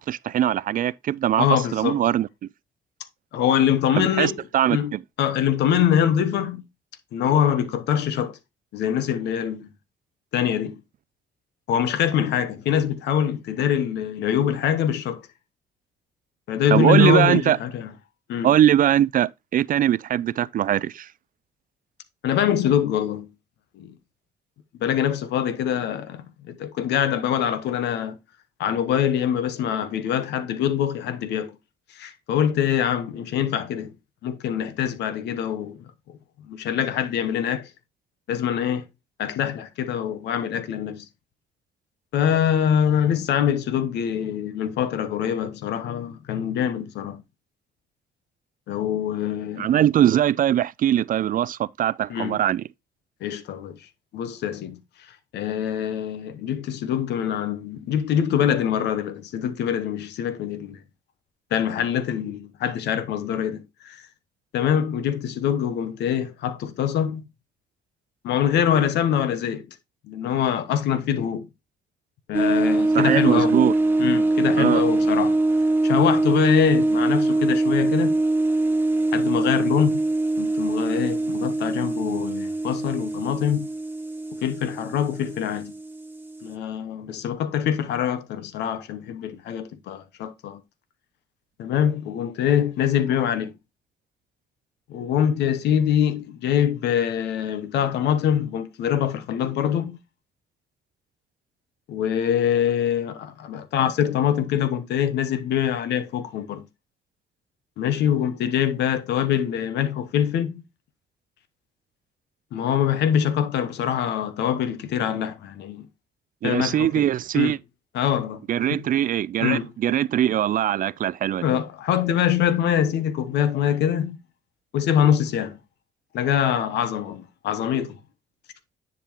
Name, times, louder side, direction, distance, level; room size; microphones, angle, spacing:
voice 1, 0.1-1.5 1.7-2.3 3.9-5.0 16.7-17.6 18.4-21.1 49.6-52.6 72.9-73.7 74.6-74.8 116.4-117.6 118.5-121.5, right 11 dB, 50° right, 0.4 m, -21 dB
voice 2, 1.4-2.0 3.3-4.4 4.7-6.6 7.1-8.4 8.7-9.7 10.3-10.8 11.7-15.2 16.5-17.9 18.3-18.5 22.2-23.3 23.8-23.9 24.8-28.2 28.6-31.6 31.9-33.9 34.2-36.2 36.5-37.7 38.3-38.9 39.2-41.0 42.1-47.2 48.7-49.7 52.1-52.4 53.2-53.8 54.1-54.8 55.3-60.8 61.5-64.0 64.5-67.2 68.2-69.7 70.1-71.5 72.3-73.6 74.0-75.4 75.8-78.2 79.1-80.0 80.4-83.7 84.4-85.7 86.4-90.6 91.6-93.5 94.9-100.0 101.9-106.7 107.8-110.6 112.5-115.9 116.4-117.1 117.4-117.6 117.9-118.4 118.7-118.9 119.4-119.7 121.4-124.2 124.7-125.6 126.1-128.0, left 9 dB, 75° left, 0.9 m, -24 dB
sound 1, 72.3-86.5, right 2 dB, 10° right, 1.6 m, -23 dB
10.0 x 5.2 x 3.0 m
hypercardioid pair, 50°, 18 cm